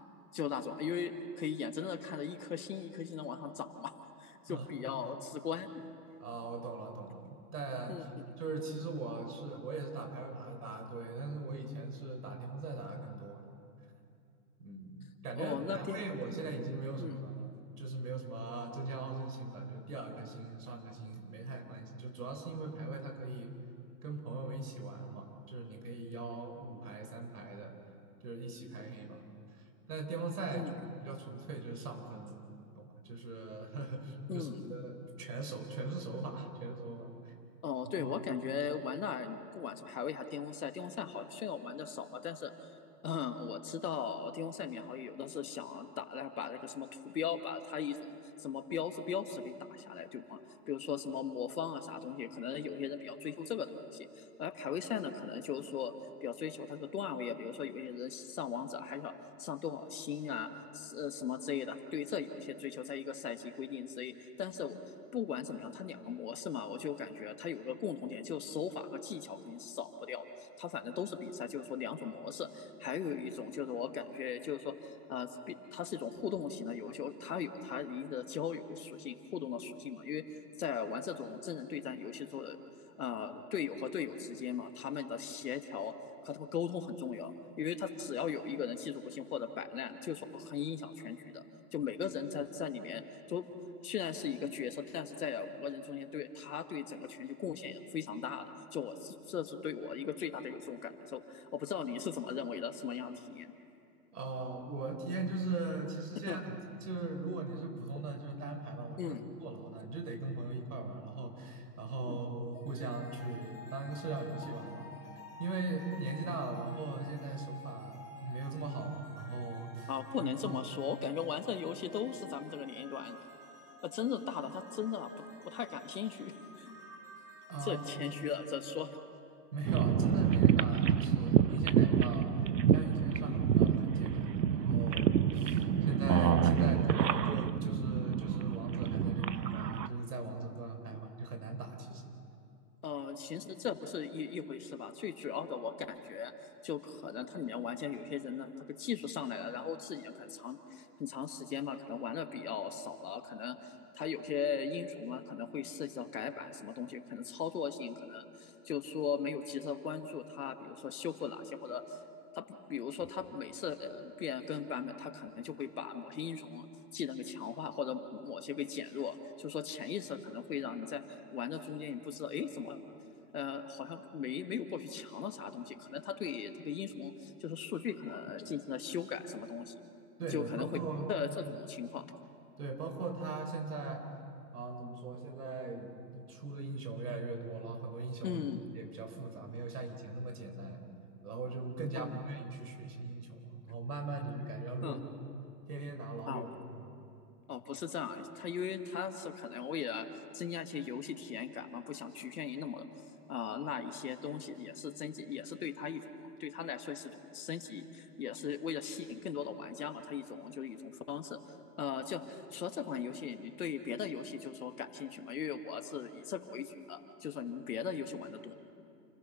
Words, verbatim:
就那种，因为可以眼睁睁的看着一颗星一颗星的往上涨嘛，就比较直观。啊，我懂了懂了。但就是其实我是我也是打排位打的打对，但是我以前是打联盟赛打的更多。嗯，感觉排位我现在已经没有什么，嗯、就是没有什么增加傲胜心了，就第二颗星上颗星没太关系，就主要是因为排位它可以跟朋友们一起玩嘛，就是你可以邀五排三排的，就是一起开黑嘛。但是巅峰赛比较纯粹，就是上分子，懂吗？就是就是全手全是手法，全是手法。哦，对，我感觉玩那不管是排位还是巅峰赛，巅峰赛好虽然我玩的少嘛，但是，嗯，我知道巅峰赛里面好像有的是想打来把那个什么图标，把它一种什么标志标识给打下来，对吗？比如说什么魔方啊啥东西，可能有些人比较追求这个东西，而排位赛呢，可能就是说比较追求它这个段位啊，比如说有些人上王者还想上多少星啊，呃什么之类的，对这有一些追求，在一个赛季规定之内，但是不管怎么样，它两个模式嘛，我就感觉它有个共同点，就是手法和技巧肯定是少不掉的。它反正都是比赛，就是说两种模式，还有一种就是我感觉就是说，呃，它是一种互动型的游戏，它有它一定的交友属性、互动的属性嘛。因为在玩这种真人对战游戏中的，呃，队友和队友之间嘛，他们的协调和他们沟通很重要，因为他只要有一个人技术不行或者摆烂，就是很影响全局的。就每个人在在里面都虽然是一个角色，但是在五个人中间对他对整个全局贡献也非常大的。就我这是对我一个最大的一种感受，我不知道你是怎么认为的，什么样的体验？呃，我的体验就是，其实这样，就是如果你是普通的就是单排嘛，我觉得不错了，那你就得跟朋友一块玩，然后然后互相去当一个社交游戏玩嘛。因为年纪大了，然后现在手法没有这么好，然后啊，不能这么说，我感觉玩这游戏都是咱们这个年龄段的，呃，真的大的他真的不不太感兴趣，啊、这谦虚了，这说没有，真的年龄大就是明显感觉到像以前上的比较很健康，然后现在现在就是就是王者还在那里，就是在王者端徘徊，就很难打，其实。呃，其实这不是一一回事吧？最主要的，我感觉就可能它里面玩家有些人呢，他的技术上来了，然后自己很长很长时间吧，可能玩的比较少了，可能他有些英雄嘛，可能会涉及到改版什么东西，可能操作性可能就说没有及时关注他，比如说修复哪些或者。他比如说，他每次变更版本，他可能就会把某些英雄技能给强化，或者某些给减弱。就是说，潜意识可能会让你在玩的中间，你不知道，哎，怎么，呃，好像没没有过去强了啥东西？可能他对这个英雄就是数据可能进行了修改，什么东西，就可能会这这种情况。对，包括他现在啊，怎么说？现在出的英雄越来越多了，很多英雄也比较复杂，嗯、没有像以前那么简单。然后就更加不愿意去学习英雄，然后慢慢的就感觉要落后，天天拿老友。哦，不是这样，他因为他是可能为了增加一些游戏体验感嘛，不想局限于那么啊、呃、那一些东西，也是增级，也是对他一种对他来说是升级，也是为了吸引更多的玩家嘛，他一种就是一种方式。呃，就除了这款游戏，你对别的游戏就是说感兴趣嘛？因为我是以这个为主的，就是说你别的游戏玩得多。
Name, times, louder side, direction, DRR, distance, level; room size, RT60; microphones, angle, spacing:
voice 1, 0.3-3.9 4.2-5.7 7.9-8.0 15.4-16.0 17.0-17.2 30.5-30.7 34.3-34.8 37.6-42.5 43.0-50.4 50.7-55.9 56.2-59.1 59.4-64.8 65.1-80.2 80.6-82.6 83.0-85.9 86.2-91.4 91.7-93.0 93.3-93.5 93.8-103.5 106.3-106.4 109.0-109.2 112.1-112.2 119.9-123.2 123.8-125.1 125.4-126.8 127.6-129.0 132.7-132.8 140.9-141.0 142.8-146.3 146.6-162.0 162.3-166.7 166.9-171.0 171.3-172.8 173.3-179.8 180.3-180.7 181.1-182.1 188.2-188.6 192.0-192.2 194.8-195.0 196.3-196.5 197.5-200.1 200.3-202.9 203.3-211.4 211.8-218.5, left 7 dB, 60° left, 7 dB, 1.7 m, -39 dB
voice 2, 6.2-8.0 8.4-13.4 14.6-17.5 17.8-23.5 24.0-27.8 28.2-29.3 29.9-30.7 31.1-32.5 32.8-37.3 38.0-38.1 104.1-114.9 115.4-119.9 120.2-120.6 127.5-127.8 129.5-132.3 132.7-142.1 180.2-181.1 182.6-184.0 184.5-188.4 188.8-190.8 191.2-195.0 195.7-197.0, right 3 dB, 65° right, 5 dB, 4.0 m, -40 dB
sound 1, 112.5-129.7, left 2 dB, 5° right, 5.3 m, -53 dB
sound 2, 129.6-139.9, right 8 dB, 90° right, 0.9 m, -28 dB
28.5 x 21.0 x 5.6 m, 2.6 s
hypercardioid pair, 150°, 48 cm